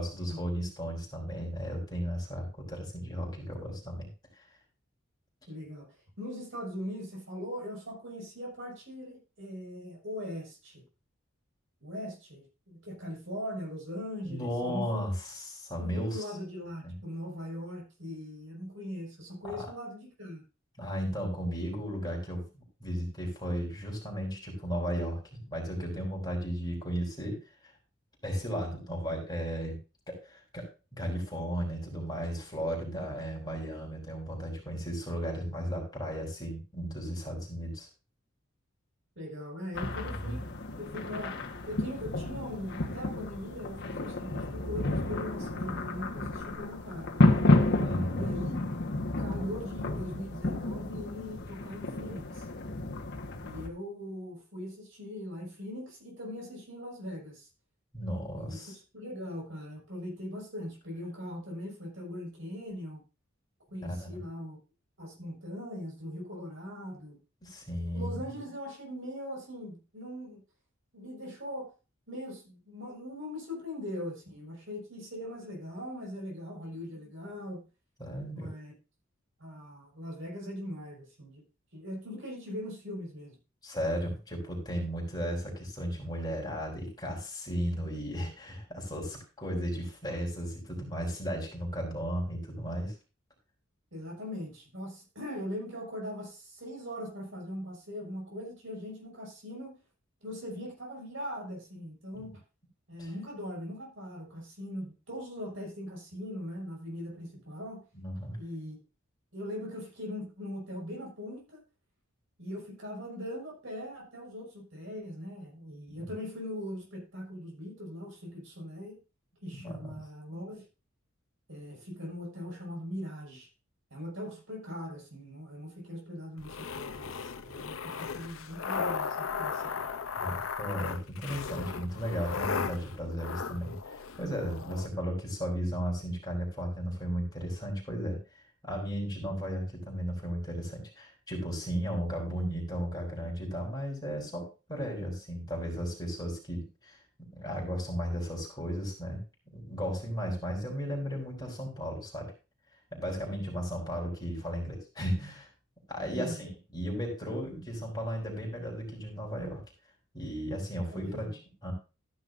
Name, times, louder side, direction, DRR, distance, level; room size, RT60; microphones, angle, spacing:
voice 1, 0.0-4.5 14.2-16.2 16.8-16.9 19.5-19.7 20.8-22.4 22.8-27.7 28.2-29.8 30.1-37.9 40.2-40.4 47.8-48.3 57.9-58.7 63.8-64.2 67.4-68.2 78.0-78.5 83.6-92.9 102.1-102.3 103.0-103.1 107.9-108.4 116.0-116.1 119.6-120.0 130.2-147.0 147.3-149.2 149.5-152.3 152.9-155.5 155.9-156.5 156.7-159.6 160.1-161.3 161.6-161.7, equal, 20° left, -1 dB, 3.9 m, -35 dB
voice 2, 5.5-5.9 6.2-10.8 11.8-15.0 15.8-20.4 39.2-40.5 40.8-41.4 41.7-47.3 48.1-48.7 49.2-52.5 53.4-57.5 58.3-63.0 63.7-64.6 65.0-67.2 67.9-70.4 70.9-71.7 72.1-77.6 78.3-78.7 79.4-81.4 81.7-83.3 93.9-99.8 100.2-102.4 102.9-107.8 108.4-108.8 109.3-111.6 112.4-119.0 119.4-120.6 121.5-123.5 123.9-129.8 156.1-156.5 160.9-161.4, equal, 70° right, -1 dB, 6.1 m, -40 dB
sound 1, 39.7-53.7, left 2 dB, 55° left, 1.4 m, -31 dB
sound 2, 126.4-134.9, left 6 dB, 80° left, 0.7 m, -36 dB
13.5 x 10.0 x 2.6 m, 0.30 s
head